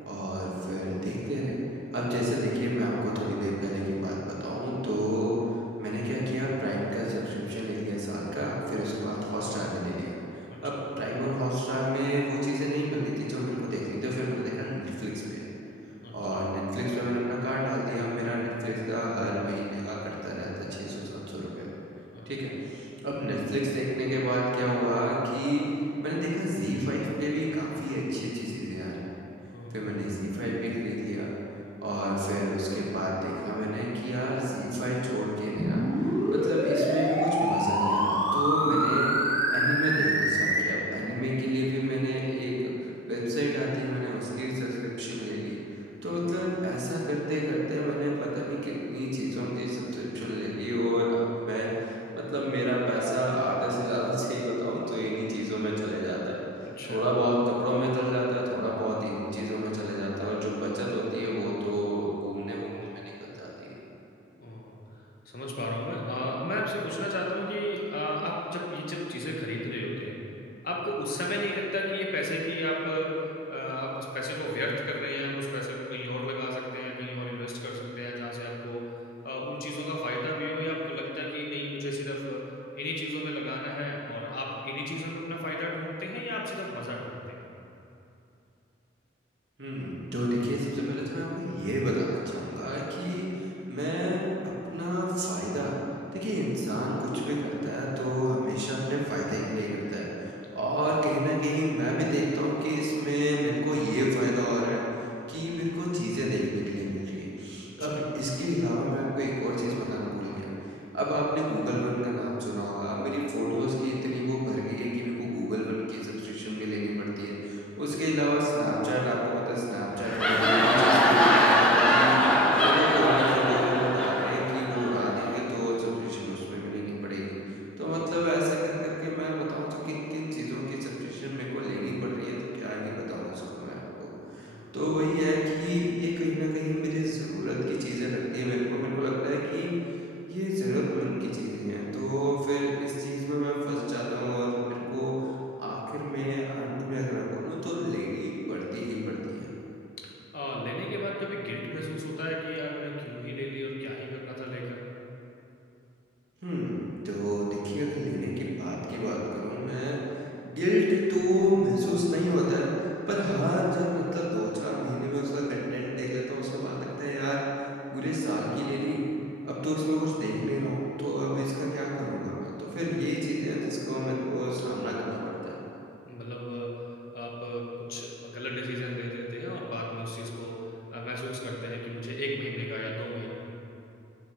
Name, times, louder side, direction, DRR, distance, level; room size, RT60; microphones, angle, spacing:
voice 1, 0.1-1.6 1.9-15.4 16.1-21.7 22.3-25.7 26.0-29.2 29.7-31.3 31.8-39.1 39.5-56.4 56.8-63.7 89.6-94.2 94.6-95.7 96.1-104.8 105.3-139.7 140.3-149.5 156.4-156.8 157.0-162.7 163.1-167.4 167.9-169.0 169.4-175.5, equal, 70° right, -4 dB, 2.0 m, -30 dB
voice 2, 10.5-10.9 16.0-16.5 22.1-22.3 29.5-29.7 56.6-57.0 64.4-64.7 65.3-70.2 70.6-73.2 73.5-78.8 79.2-82.5 82.7-87.4 100.6-100.7 108.0-108.1 117.9-118.0 128.0-128.1 134.5-134.7 150.0-154.8 176.1-183.3, left 1 dB, 50° left, -1 dB, 1.2 m, -34 dB
sound 1, 35.6-40.6, right 1 dB, 20° right, 1.2 m, -26 dB
sound 2, 119.9-125.5, equal, 5° left, 0.7 m, -23 dB
7.7 x 5.9 x 7.4 m, 2.8 s
head